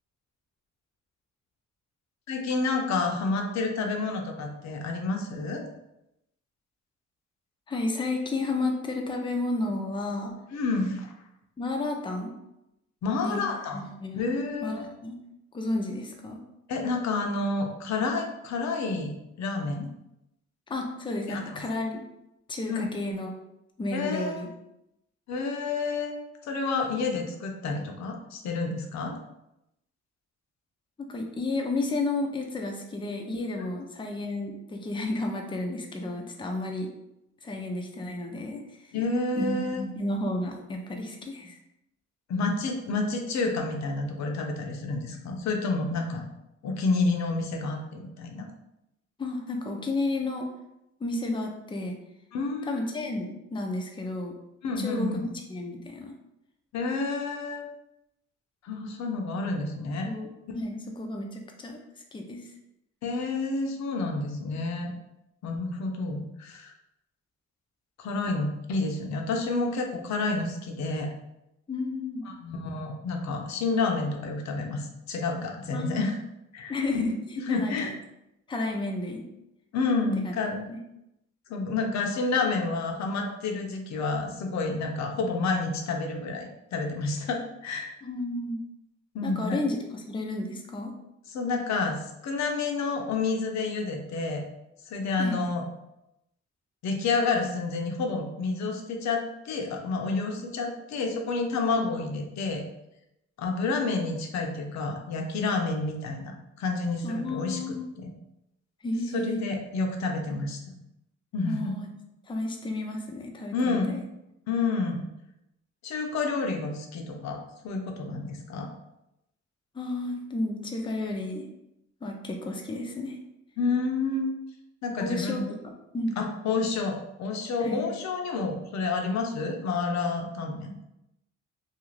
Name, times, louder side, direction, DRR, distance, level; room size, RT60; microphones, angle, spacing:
voice 1, 2.3-5.6 10.5-11.1 13.0-13.8 14.1-14.9 16.7-19.9 21.3-21.6 22.7-22.9 23.9-24.5 25.3-29.2 38.9-39.9 42.3-46.2 46.6-48.5 52.3-52.9 54.6-55.3 56.7-57.7 58.6-60.1 63.0-64.9 65.4-66.7 68.0-71.1 72.4-76.2 76.5-77.1 77.5-77.9 79.7-80.7 81.5-87.9 89.1-89.6 91.3-94.4 94.9-95.7 96.8-102.6 103.4-108.1 109.1-110.6 111.3-111.7 113.5-114.0 114.5-115.0 115.8-117.4 117.6-118.7 123.6-124.3 124.8-125.5 126.2-130.7, left 3 dB, 65° left, 3 dB, 0.6 m, -29 dB
voice 2, 7.7-10.3 11.6-12.3 13.2-13.4 13.7-14.2 14.6-15.2 15.5-16.4 20.7-22.0 22.5-23.3 23.8-24.5 31.0-36.9 37.4-38.6 39.4-41.6 49.2-50.5 51.0-52.0 52.7-54.3 54.8-56.2 60.0-60.3 60.5-61.8 62.1-62.5 71.7-72.3 75.7-76.1 76.7-77.9 78.5-79.2 80.2-80.3 80.7-80.8 88.0-88.6 89.2-91.0 95.2-95.4 107.0-107.9 108.8-109.4 111.5-111.9 112.3-114.0 119.7-121.4 122.0-123.2 125.0-125.4 125.9-126.2 127.6-127.8, left 2 dB, 15° left, 2 dB, 0.5 m, -32 dB
2.4 x 2.4 x 3.1 m, 0.86 s
cardioid pair, 90°, 30 cm